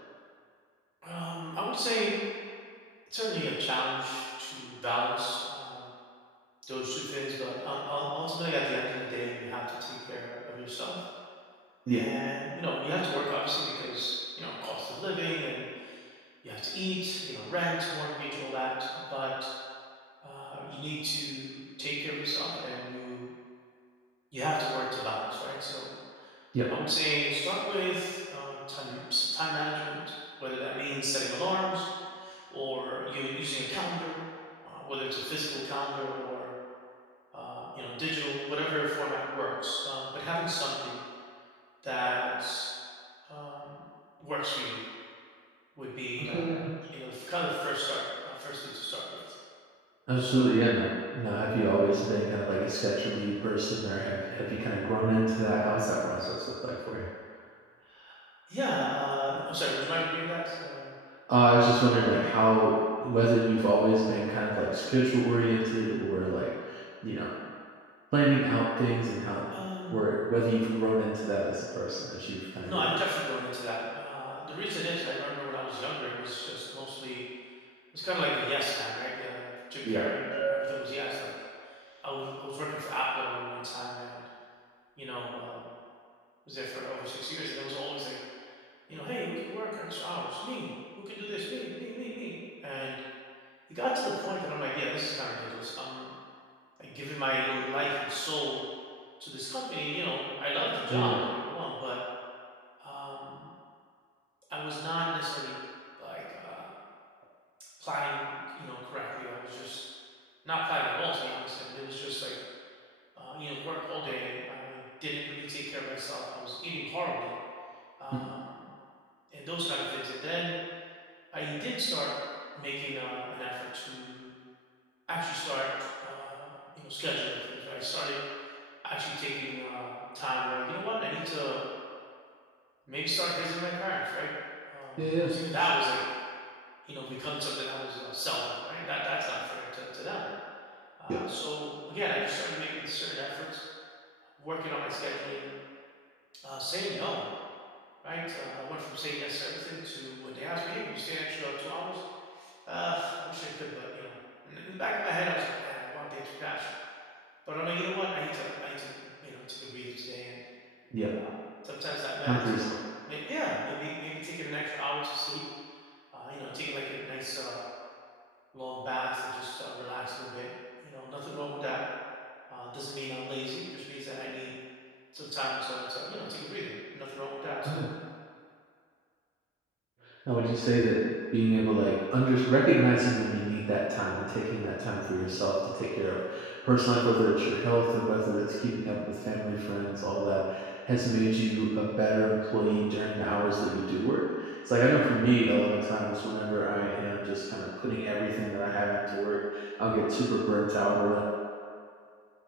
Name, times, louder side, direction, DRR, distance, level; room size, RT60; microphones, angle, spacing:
voice 1, 1.0-2.1 3.1-5.9 6.7-11.0 11.9-16.1 16.4-19.5 20.2-23.2 24.3-26.4 26.7-34.3 34.6-36.5 37.3-41.0 41.8-42.7 43.2-43.7 44.2-44.8 45.8-46.6 46.9-49.4 50.2-50.6 57.8-60.9 62.1-62.2 69.5-70.0 72.6-81.3 81.6-84.2 85.0-85.7 86.5-90.7 91.0-93.0 93.7-96.1 96.8-98.6 99.2-102.0 102.8-103.5 104.5-105.5 106.0-106.7 107.8-109.8 110.4-112.3 113.1-117.3 118.0-118.6 119.3-120.5 121.3-122.1 122.5-124.3 125.1-125.7 126.0-131.6 132.9-134.3 134.6-136.0 136.8-140.3 141.0-143.6 144.4-145.5 146.4-147.2 148.0-154.1 154.4-156.7 157.5-160.4 161.1-161.3 161.6-162.7 163.1-165.4 165.7-167.6 168.5-170.5 170.8-171.8 172.5-174.5 175.1-177.8 188.8-189.0, equal, 25° right, -11 dB, 1.3 m, -35 dB
voice 2, 46.2-46.7 50.1-57.1 61.3-67.3 68.1-69.5 69.9-72.8 79.8-80.0 100.9-101.2 118.2-118.3 135.0-135.3 141.1-141.2 160.9-161.1 162.3-162.6 177.6-177.8 180.0-201.2, right 2 dB, 40° right, -4 dB, 0.4 m, -28 dB
Bell, 80.3-81.9, right 5 dB, 70° right, 0.8 m, -36 dB
2.6 x 2.5 x 2.4 m, 2.1 s
cardioid pair, 90°, 20 cm